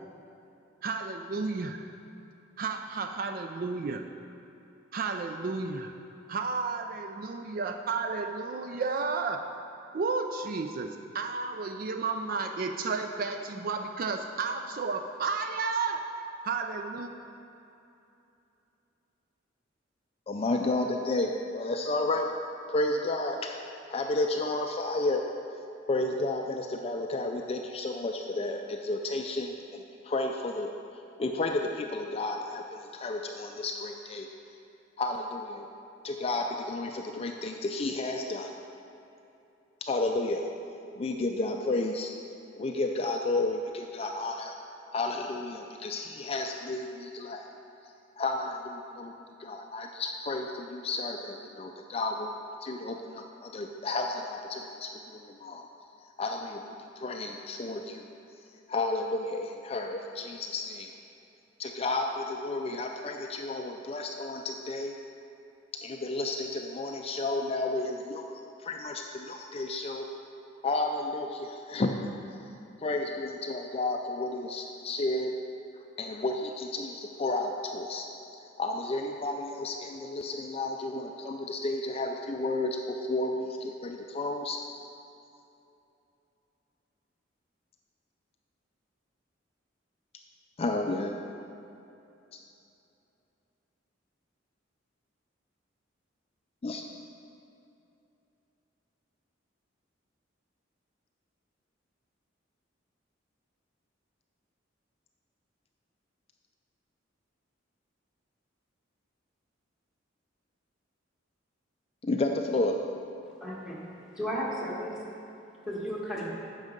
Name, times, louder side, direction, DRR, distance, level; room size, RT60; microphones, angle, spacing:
voice 1, 0.8-1.9 2.6-4.0 4.9-5.9 6.3-9.5 9.9-16.0 16.4-17.1, right 4 dB, 50° right, 6 dB, 0.4 m, -32 dB
voice 2, 20.3-22.3 22.7-23.6 23.9-25.2 25.9-30.7 31.2-34.3 35.0-35.7 36.0-38.5 39.8-40.5 40.9-42.1 42.6-44.6 44.9-47.5 48.2-49.1 49.4-52.3 52.6-55.6 56.2-58.0 58.7-60.9 61.6-65.0 65.8-68.3 68.6-70.1 70.6-72.0 72.8-75.3 76.0-78.1 78.6-84.6 90.6-91.1 96.6-96.9 112.0-112.8, left 2 dB, 30° left, 3 dB, 0.4 m, -32 dB
voice 3, 113.4-113.8 114.1-114.9 115.7-116.3, equal, 5° right, -5 dB, 1.5 m, -34 dB
9.4 x 6.2 x 5.2 m, 2.8 s
head